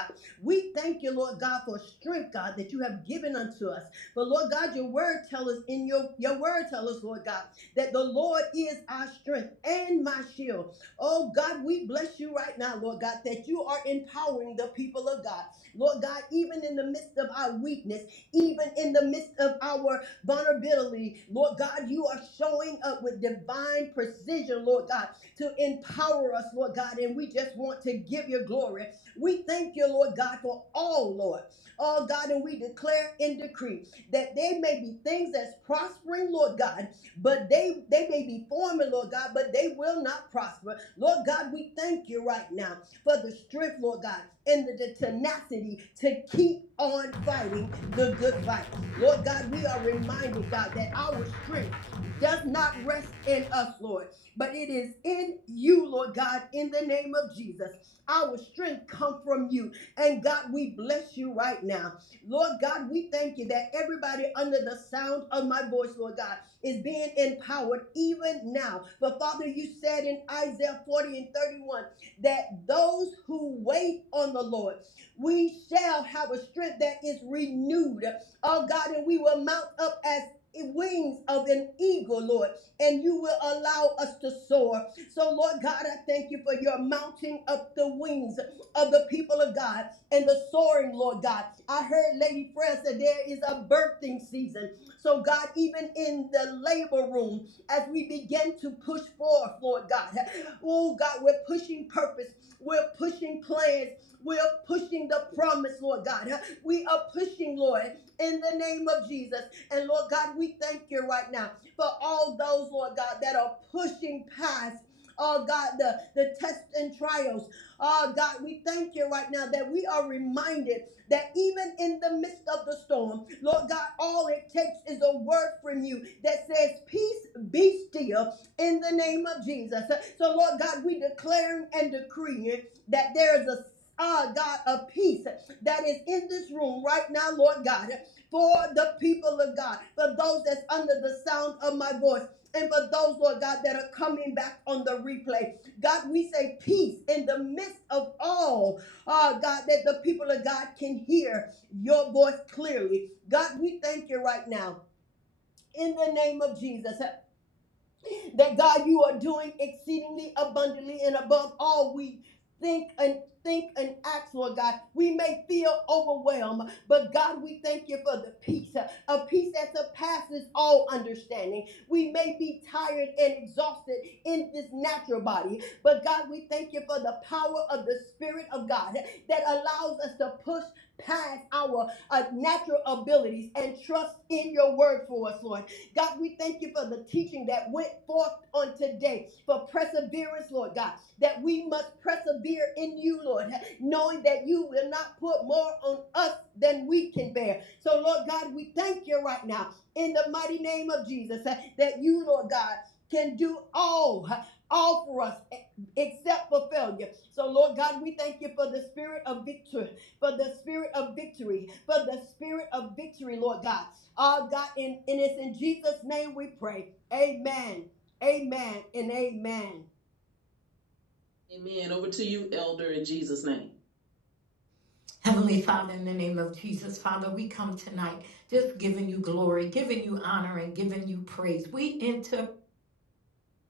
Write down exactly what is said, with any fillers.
We thank you, Lord God, for strength, God, that you have given unto us. But Lord God, your word tell us in your, your word tell us, Lord God, that the Lord is our strength and my shield. Oh God, we bless you right now, Lord God, that you are empowering the people of God. Lord God, even in the midst of our weakness, even in the midst of our vulnerability, Lord God, you are showing up with divine precision, Lord God, to empower us, Lord God, and we just want to give you glory. We thank you, Lord God, for all, Lord. Oh, God, and we declare and decree that there may be things that's prospering, Lord God, but they, they may be forming, Lord God, but they will not prosper. Lord God, we thank you right now for the strength, Lord God, and the, the tenacity to keep on fighting the good fight. Lord God, we are reminded, God, that our strength does not rest in us, Lord, but it is in you, Lord God, in the name of Jesus. Our strength comes from you. And God, we bless you right now. Lord God, we thank you that everybody under the sound of my voice, Lord God, is being empowered even now. But Father, you said in Isaiah forty and thirty-one that those who wait on the Lord, we shall have a strength that is renewed. Oh God, and we will mount up as wings of an eagle, Lord, and you will allow us to soar. So, Lord God, I thank you for your mounting up the wings of the people of God and the soaring, Lord God. I heard Lady Freya say there is a birthing season. So, God, even in the labor room, as we begin to push forth, Lord God, oh, God, we're pushing purpose. We're pushing plans. We're pushing the promise, Lord God. We are pushing, Lord, in the name of Jesus. And Lord God, we thank you right now for all those, Lord God, that are pushing past, oh God, the, the tests and trials. Oh God, we thank you right now that we are reminded that even in the midst of the storm, Lord God, all it takes is a word from you that says, peace, be still, in the name of Jesus. So Lord God, we declare and decree that there is a Uh, God, a peace that is in this room right now, Lord God, for the people of God, for those that's under the sound of my voice, and for those, Lord God, that are coming back on the replay. God, we say peace in the midst of all, uh, God, that the people of God can hear your voice clearly. God, we thank you right now in the name of Jesus, that God, you are doing exceedingly abundantly and above all we think and think and act, Lord God. We may feel overwhelmed, but God, we thank you for the peace, a peace that surpasses all understanding. We may be tired and exhausted in this natural body, but God, we thank you for the power of the Spirit of God that allows us to push past our uh, natural abilities and trust in your word for us, Lord. God, we thank you for the teaching that went forth on today for perseverance, Lord God, that we must persevere in you, Lord, knowing that you will not put more on us than we can bear. So, Lord God, we thank you right now in the mighty name of Jesus that you, Lord God, can do all, all for us except for failure. So, Lord God, we thank you for the spirit of victory, for the spirit of victory, for the spirit of victory, Lord God. Oh, God, and, and it's in Jesus' name we pray. Amen, amen, and amen. Amen. Over to you, Elder, in Jesus' name. Heavenly Father, in the name of Jesus, Father, we come tonight just giving you glory, giving you honor, and giving you praise. We enter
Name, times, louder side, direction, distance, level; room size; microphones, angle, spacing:
voice 1, 0.0-15.4 15.7-28.9 29.2-31.4 31.8-42.8 43.1-48.6 49.0-51.7 52.0-54.0 54.4-57.7 58.1-61.9 62.2-66.4 66.6-78.1 78.4-80.2 80.5-82.5 82.8-89.8 90.1-91.4 91.7-97.4 97.7-102.3 102.6-103.9 104.2-107.9 108.2-111.5 111.8-114.7 115.2-120.8 121.1-132.6 132.9-133.6 134.0-135.3 135.6-138.0 138.3-142.2 142.5-145.5 145.8-151.4 151.7-153.0 153.3-154.7 155.7-157.1 158.0-162.2 162.6-163.1 163.4-180.6 181.0-189.2 189.5-190.9 191.2-196.3 196.6-199.6 200.0-202.8 203.1-205.3 205.8-207.1 207.4-213.8 214.2-216.8 217.1-217.8 218.2-219.8, left 2 dB, 15° left, 0.5 m, -28 dB
sound 1, 47.1-53.5, left 1 dB, 50° left, 0.9 m, -38 dB
voice 2, 221.5-223.7, right 2 dB, 85° right, 0.9 m, -32 dB
voice 3, 225.2-232.4, right 1 dB, 50° right, 1.8 m, -29 dB
9.4 x 3.7 x 2.7 m
head